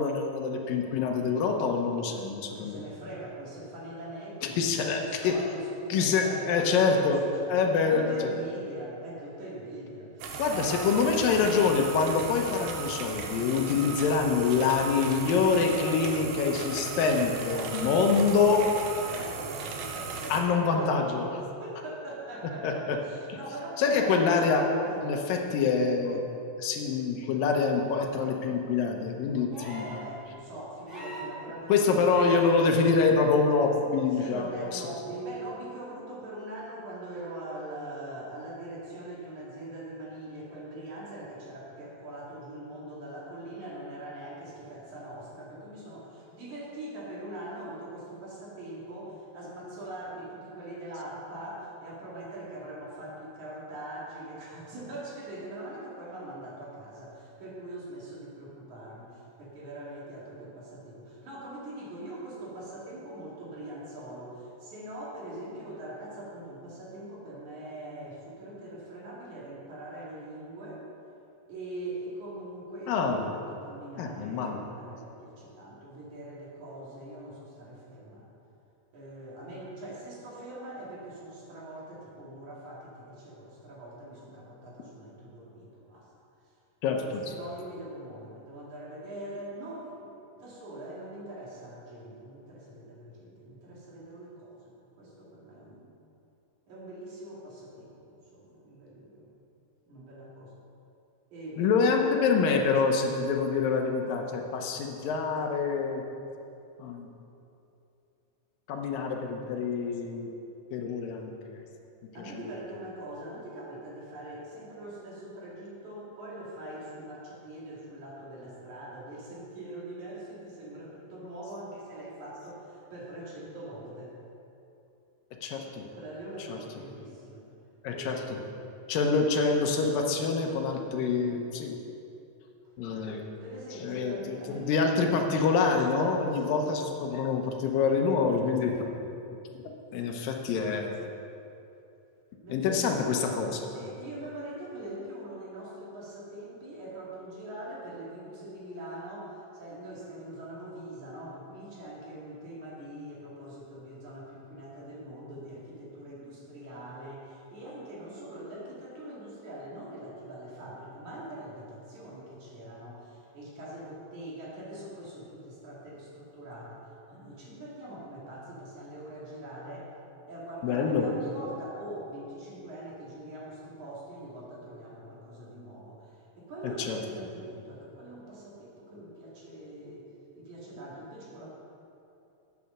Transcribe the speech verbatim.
È una delle più inquinate d'Europa o non lo sanno, secondo me? Se ne frega, come se fanno i danesi. Chi se ne chi chi se eh certo, eh beh, Tutta cioè invidia, è tutta invidia. Guarda, secondo me c'hai ragione, quando poi faranno soldi e utilizzeranno la migliore clinica esistente al mondo, hanno un vantaggio. Sai che quell'area in effetti è, sì, quell'area è un po' è tra le più inquinate, quindi insomma. Eh, lo so, figurati, Questo però io non lo definirei proprio un hobby, diciamo. Eh, un hobby, beh, l'hobby che ho avuto per un anno quando ero al- alla direzione di un'azienda di maniglie qua in Brianza era che c'era percolato giù il mondo dalla collina e non era neanche schifezza nostra, per cui mi sono divertita per un anno, ho avuto questo passatempo a smazzolarmi tutti quelli dell'ARPA e a promettere che avremmo fatto i carotaggi, le cose, accidenti, meno male che poi mi ha mandato a casa, per cui ho smesso di preoccuparmi, perché veramente altro che passatempo. No, come ti dico, io ho questo passatempo molto brianzolo, se no, per esempio, da ragazza appunto un passatempo per me assolutamente irrefrenabile era imparare le lingue e, e comunque poi Ah, appunto eh, non camminare, male. camminare mi piace tanto, vedere le cose, io non so stare ferma. Eh, a me, cioè, se sto ferma è perché sono stravolta, tipo un'ora fa che ti dicevo, ero stravolta, mi sono capottata sul letto e ho dormito, basta. Eh, Certo. se no io mi devo muovere, devo andare a vedere, non da sola, eh, non mi interessa la gente, non mi interessa vedere la gente, mi interessa vedere le cose. Questo per me è un, è un bellissimo passatempo, insomma, un bel- una bella cosa. Lo è anche E per me, però, se ti devo dire la verità, cioè passeggiare, mm, camminare per interi per ore anche, mi a me diverte piacerebbe. una cosa, non ti capita di fare sempre lo stesso tragitto, poi lo fai sul marciapiede o sul lato della strada o del sentiero diverso e ti sembra tutto nuovo anche se l'hai fatto per trecento volte. E certo, Per me è una cosa certo, bellissima. e certo. E C'è l- c'è l'osservazione con altri, sì, eh, per eh, esempio, t- t- di altri particolari, no? Ogni volta si scoprono particolari nuovi, quindi in effetti è, è mentre interessante questa cosa. e io e mio marito, per esempio, uno dei nostri passatempi è proprio girare per le viuzze di Milano. Sai, noi stiamo in zona Bovisa, no? Per cui lì c'è anche un tema di, a proposito di zona più inquinata del mondo, di architettura industriale e anche non solo l'architettura industriale non relativa alle fabbriche, ma anche alle abitazioni che c'erano e il case bottega, che adesso poi sono tutte state ristrutturate. Ma noi ci divertiamo come pazzi, passiamo le ore a girare. E, ma guarda che ogni Bello. volta, oh, venticinque anni che giriamo sti posti, ogni volta troviamo qualcosa di nuovo. E quello E è un certo. divertimento, ecco, quello è un passatempo che mi piace, mi piace tanto. Invece quella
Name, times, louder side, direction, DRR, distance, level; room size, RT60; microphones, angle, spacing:
voice 1, 0.0-2.8 4.6-5.3 5.9-7.2 7.5-8.3 10.4-18.7 20.3-21.3 22.6-23.0 23.3-23.4 23.8-24.7 25.0-26.2 26.6-30.0 31.7-34.8 72.9-73.3 74.0-74.6 86.8-87.2 101.6-106.0 106.8-107.1 108.7-110.3 110.7-111.6 125.4-125.9 126.5-126.6 127.8-128.4 128.9-131.8 132.8-133.2 133.8-138.9 139.5-139.6 139.9-141.1 142.5-143.9 170.6-171.1 176.8-177.0, left 5 dB, 80° left, 3 dB, 2.6 m, -26 dB
voice 2, 2.6-11.4 17.2-18.1 19.0-21.2 21.6-24.4 24.8-25.1 25.8-25.9 29.8-32.7 34.1-70.8 71.5-78.2 78.9-86.1 86.9-90.1 90.4-95.9 96.7-99.3 99.9-100.6 101.3-102.1 104.6-104.9 105.8-105.9 112.1-124.2 125.6-127.5 127.9-128.7 133.1-135.1 136.0-136.6 142.4-143.4 143.7-166.8 167.1-169.9 170.3-180.1 180.4-181.5, right 1 dB, 60° right, -6 dB, 3.6 m, -42 dB
sound 1, 10.2-20.4, right 5 dB, 90° right, 2.8 m, -37 dB
sound 2, 29.5-30.1 30.9-31.4 32.1-32.6 34.1-34.2, right 1 dB, 20° right, 2.9 m, -42 dB
9.8 x 8.5 x 6.6 m, 2.8 s
omnidirectional pair, 4.0 m